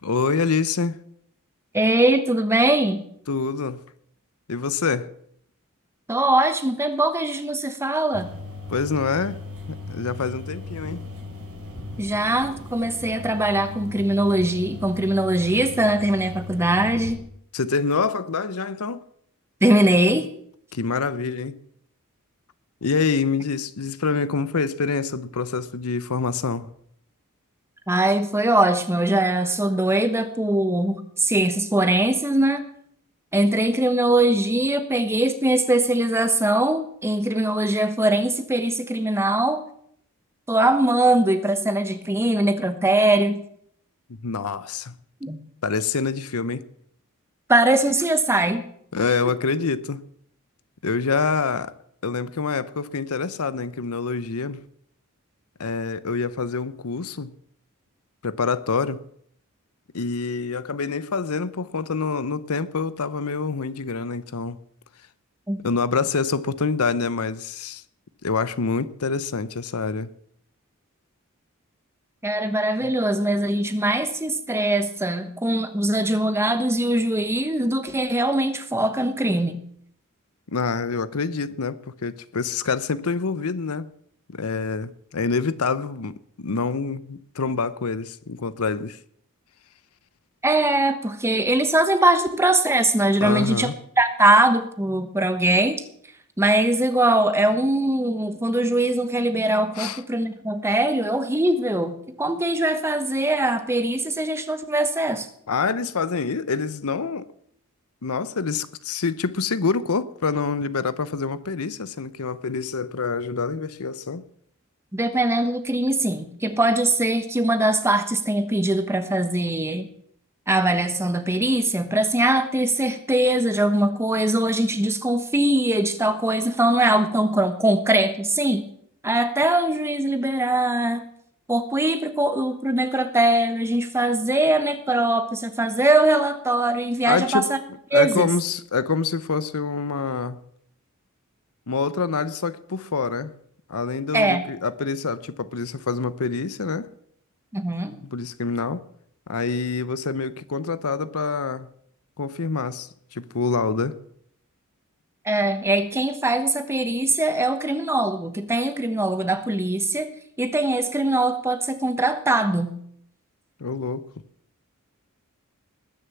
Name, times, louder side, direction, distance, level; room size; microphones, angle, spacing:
voice 1, 0.0-1.0 3.3-3.8 4.5-5.1 8.7-9.4 9.9-11.0 17.5-19.0 20.7-21.6 22.8-26.7 44.2-44.9 45.6-46.6 48.9-50.0 50.8-51.7 52.0-54.6 55.6-57.3 58.2-59.0 59.9-64.6 65.6-67.8 68.2-70.1 72.8-72.9 80.5-83.9 84.3-89.0 93.2-93.8 99.8-100.0 105.5-107.3 108.0-114.2 137.1-137.5 137.9-140.4 141.7-143.3 143.7-146.9 148.1-148.8 149.3-151.7 152.2-154.0 163.6-164.1, left 4 dB, 90° left, 0.8 m, -26 dB
voice 2, 1.7-3.1 6.1-8.3 12.0-17.2 19.6-20.3 27.9-32.6 33.3-39.6 40.5-43.4 45.2-45.4 47.5-48.6 65.5-65.6 72.2-79.6 90.4-93.7 94.0-95.8 96.4-105.3 114.9-119.9 120.5-128.6 129.0-131.0 131.5-137.6 137.9-138.3 144.1-144.4 147.5-148.0 155.2-160.1 160.4-162.8, right 1 dB, 10° right, 1.1 m, -21 dB
sound 1, 8.1-17.1, left 3 dB, 70° right, 4.3 m, -37 dB
20.0 x 6.7 x 7.2 m
head